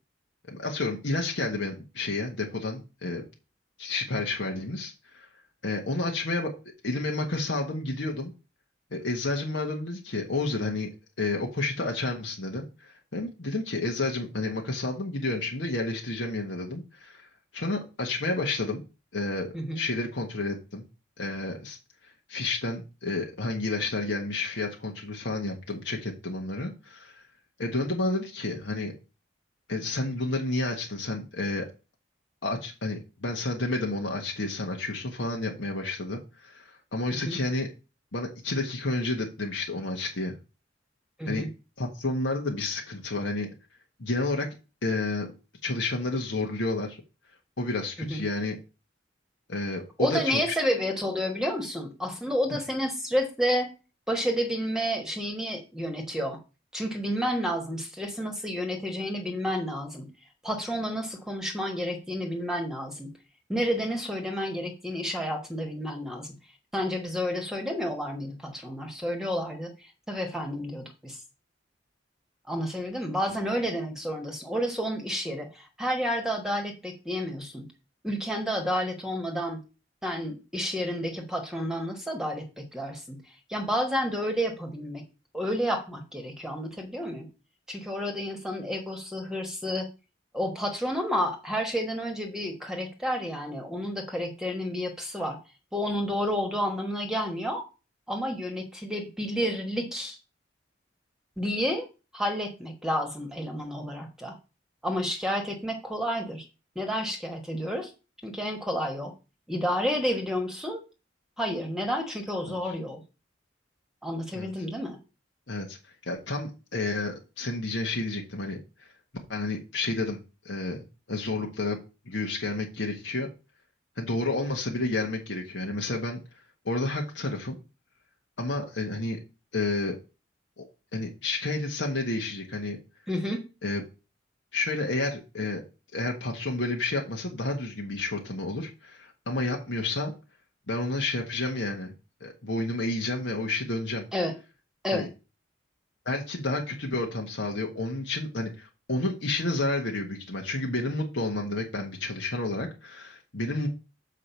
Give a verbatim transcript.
Atıyorum ilaç geldi benim şeye depodan e, sipariş verdiğimiz. E, onu açmaya ba- elime makas aldım gidiyordum. E, eczacım bana döndü dedi ki Oğuz dedi hani e, o poşeti açar mısın dedi. Ben dedim ki eczacım hani makas aldım gidiyorum şimdi yerleştireceğim yerine dedim. Sonra açmaya başladım. E, Hı hı. şeyleri kontrol ettim. E, s- fişten e, hangi ilaçlar gelmiş fiyat kontrolü falan yaptım. Check ettim onları. E, döndü bana dedi ki hani e, sen bunları niye açtın? Sen e, aç hani ben sana demedim onu aç diye sen açıyorsun falan yapmaya başladı. Ama Hı oysa hı. ki yani bana iki dakika önce de demişti onu aç diye. Hı Hani hı. patronlarda da bir sıkıntı var. Hani genel olarak e, çalışanları zorluyorlar. O biraz Hı kötü. hı. Yani e, o O da da neye çok sebebiyet oluyor biliyor musun? Aslında o da senin stresle baş edebilme şeyini yönetiyor. Çünkü bilmen lazım. Stresi nasıl yöneteceğini bilmen lazım. Patronla nasıl konuşman gerektiğini bilmen lazım. Nerede ne söylemen gerektiğini iş hayatında bilmen lazım. Sence bize öyle söylemiyorlar mıydı patronlar? Söylüyorlardı. Tabii efendim diyorduk biz. Anlatabildim mi? Bazen öyle demek zorundasın. Orası onun iş yeri. Her yerde adalet bekleyemiyorsun. Ülkende adalet olmadan sen iş yerindeki patrondan nasıl adalet beklersin? Yani bazen de öyle yapabilmek, öyle yapmak gerekiyor. Anlatabiliyor muyum? Çünkü orada insanın egosu, hırsı, o patron ama her şeyden önce bir karakter yani. Onun da karakterinin bir yapısı var. Bu onun doğru olduğu anlamına gelmiyor. Ama yönetilebilirlik diye halletmek lazım eleman olarak da. Ama şikayet etmek kolaydır. Neden şikayet ediyoruz? Çünkü en kolay yol. İdare edebiliyor musun? Hayır. Neden? Çünkü o zor hayır. yol. Evet. Anlatabildim değil mi? Evet. Ya tam e, senin diyeceğin şey diyecektim. Hani ben hani şey dedim e, zorluklara göğüs germek gerekiyor. Ha, doğru olmasa bile germek gerekiyor. Yani mesela ben orada haklı tarafım ama e, hani e, o- hani şikayet etsem ne değişecek? Hani Hı hı. e, şöyle eğer e, eğer patron böyle bir şey yapmasa daha düzgün bir iş ortamı olur. Ama yapmıyorsa ben ona şey yapacağım yani. E, boynumu eğeceğim ve o işe döneceğim. Evet. Hani Evet. belki daha kötü bir ortam sağlıyor. Onun için hani onun işine zarar veriyor büyük ihtimal. Çünkü benim mutlu olmam demek ben bir çalışan olarak benim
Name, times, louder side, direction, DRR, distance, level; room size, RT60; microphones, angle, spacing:
voice 1, 0.5-3.2 3.8-5.3 5.6-6.5 6.8-8.3 8.9-10.9 11.2-18.8 19.1-20.8 21.2-21.8 22.3-27.2 27.6-28.9 29.7-31.6 32.4-37.7 38.1-40.4 41.3-41.5 41.8-43.5 44.0-44.5 44.8-45.3 45.6-47.0 47.6-48.6 49.5-50.4 112.5-112.7 114.3-114.5 115.5-115.8 116.1-118.6 119.3-120.2 120.4-120.8 121.1-121.8 122.1-123.3 124.0-126.2 126.6-127.5 128.4-129.2 129.5-130.0 130.6-130.7 130.9-132.8 133.6-133.8 134.5-135.6 135.9-140.1 140.7-141.9 142.2-144.1 144.9-145.1 146.0-153.7, left 2 dB, 85° left, 1 dB, 1.4 m, -30 dB
voice 2, 41.2-41.5 48.0-48.2 50.0-53.7 54.1-56.4 56.7-60.1 60.4-63.1 63.5-66.3 66.7-69.7 70.1-71.2 72.5-77.7 78.0-79.6 80.0-83.2 83.5-85.0 85.3-87.3 87.7-89.9 90.3-95.4 95.7-97.7 98.1-100.2 101.4-101.9 102.1-104.3 104.8-106.4 106.7-107.9 108.2-109.1 109.5-110.8 111.4-113.0 114.0-115.0 133.1-133.4 144.1-144.3 144.8-145.1, equal, 5° right, 3 dB, 1.2 m, -30 dB
6.6 x 4.9 x 5.7 m, 0.30 s
head